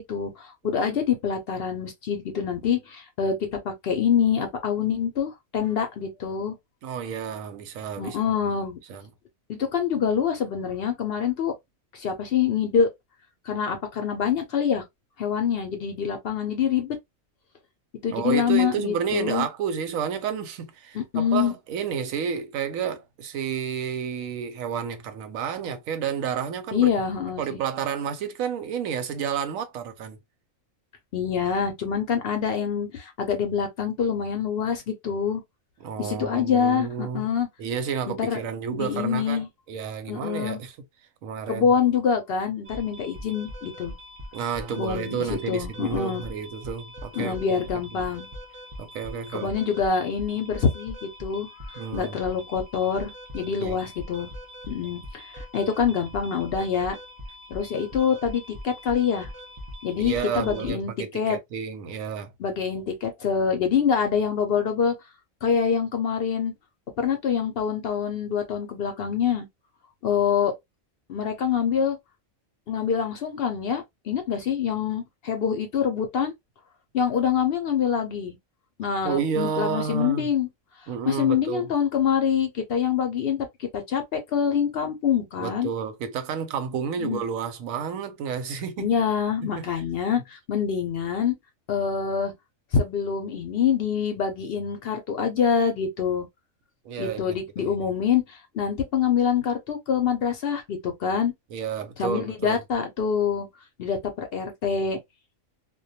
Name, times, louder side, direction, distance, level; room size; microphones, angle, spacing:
voice 1, 0.0-6.5 8.0-8.8 9.5-11.5 11.9-12.9 13.5-14.8 15.2-17.0 18.0-19.5 20.9-21.5 26.7-27.6 31.1-35.4 36.0-37.5 38.1-38.4 38.7-39.5 40.1-40.6 41.5-43.9 44.7-46.3 47.1-48.3 49.3-54.3 54.7-57.0 57.5-59.3 59.8-61.4 62.4-64.9 65.4-66.5 67.0-69.5 70.0-70.5 71.1-72.0 72.7-76.3 76.9-78.4 78.8-80.5 81.1-85.7 87.0-87.2 88.8-91.3 91.7-92.3 92.7-96.3 97.0-101.3 102.0-103.5 103.8-105.0, left 7 dB, 65° left, 0.6 m, -25 dB
voice 2, 6.8-8.2 8.9-9.1 18.1-26.9 27.4-30.2 35.8-37.3 37.6-40.7 41.2-41.7 44.3-47.6 47.9-48.1 48.8-49.5 51.8-52.2 53.6-53.8 59.9-62.3 78.8-80.3 80.9-81.7 85.4-88.9 89.4-89.7 96.8-97.9 101.5-102.6, right 7 dB, 90° right, 1.0 m, -31 dB
Heart Failure, 42.6-60.7, equal, 50° right, 0.3 m, -41 dB
2.2 x 2.2 x 2.6 m
omnidirectional pair, 1.4 m